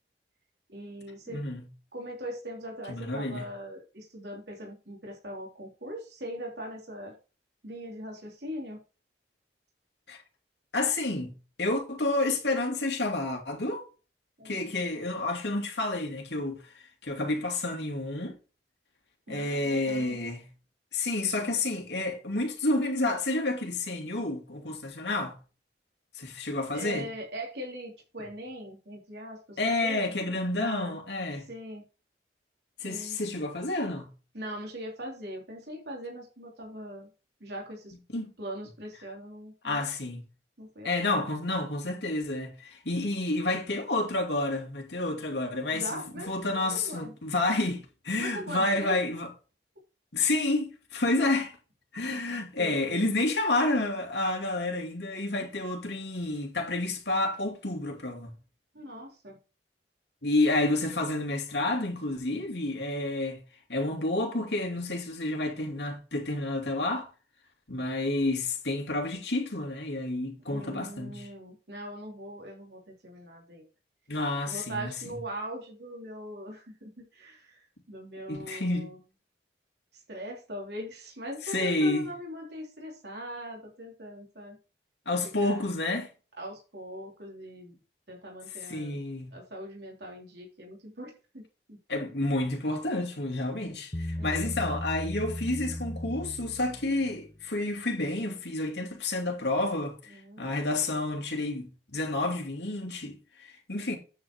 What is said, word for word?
E você Uhum. comentou esses tempos Que atrás, você maravilha. estava estudando, pensando em prestar um concurso? Você ainda está nessa linha de raciocínio? Assim, eu tô esperando ser chamado, que, que Uhum. eu acho que eu não te falei, né? Que eu, que eu acabei passando em um. Ah, que legal. É, sim, só que assim, é muito desorganizado. Você já viu aquele C N U, concurso nacional? Você chegou a fazer? É, é aquele tipo Enem, entre aspas, que É, que é tem? grandão, é. Sim, Você, sim. você chegou a fazer ou não? Não, não cheguei a fazer. Eu pensei em fazer, mas como eu tava já com esses planos para esse ano, Ah, não, sim. não fui É, não, com, atrás. não, com certeza. É. E, e- e vai ter outro agora, vai ter outro agora. Mas Já? Mas voltando ao quando é? assunto, vai, Mas não pode vai, ser? vai, vai. Sim, pois é. É, eles nem chamaram a, a galera ainda e vai ter outro em. Tá previsto para outubro a prova. Nossa. E aí você fazendo mestrado, inclusive, é, é uma boa, porque não sei se você já vai terminar, ter terminado até lá, mas tem prova de título, né? E aí conta bastante. Hum, não, eu não vou, eu não vou ter terminado ainda. Ah, Eu vou estar, sim, acho que no assim. auge do meu, do Entendi. meu estresse, talvez. Mas eu tô tentando não Sei. me manter estressada, tô tentando, sabe? Aos poucos, Pegar né? aos poucos e tentar manter a, a Sim. saúde mental em dia, que é muito importante. É muito importante, muito, realmente. Mas então, aí eu fiz esse concurso, só que fui, fui bem, eu fiz oitenta por cento da prova, a Hum, redação eu tirei dezenove de vinte, enfim.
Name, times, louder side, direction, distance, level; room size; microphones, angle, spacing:
voice 1, 0.7-1.4 1.9-7.1 7.6-8.8 14.4-14.8 19.3-20.2 26.7-30.2 30.6-31.0 31.5-31.8 32.8-33.2 34.3-37.1 37.4-37.9 38.4-39.9 40.6-41.5 45.7-47.1 48.2-49.0 52.6-53.2 58.7-59.4 70.5-73.6 74.5-79.0 79.9-84.6 85.4-85.7 86.4-87.8 88.1-89.0 89.3-91.8 94.2-94.5 100.1-100.5, equal, 70° right, 3.3 m, -41 dB
voice 2, 1.3-1.6 2.9-3.4 10.1-10.2 10.7-11.3 11.6-13.8 14.4-16.7 17.0-18.4 19.3-20.5 20.9-25.4 26.1-27.1 29.6-31.5 32.8-34.1 38.1-38.3 39.6-40.2 40.8-49.3 50.1-51.6 51.9-58.4 60.2-63.4 63.7-67.1 67.7-71.3 74.1-74.9 78.3-78.9 81.5-82.1 85.1-86.1 88.7-89.3 91.9-104.0, left 2 dB, 70° left, 2.7 m, -30 dB
Bass guitar, 93.9-97.3, left 1 dB, 20° left, 0.6 m, -36 dB
9.4 x 5.4 x 4.6 m
head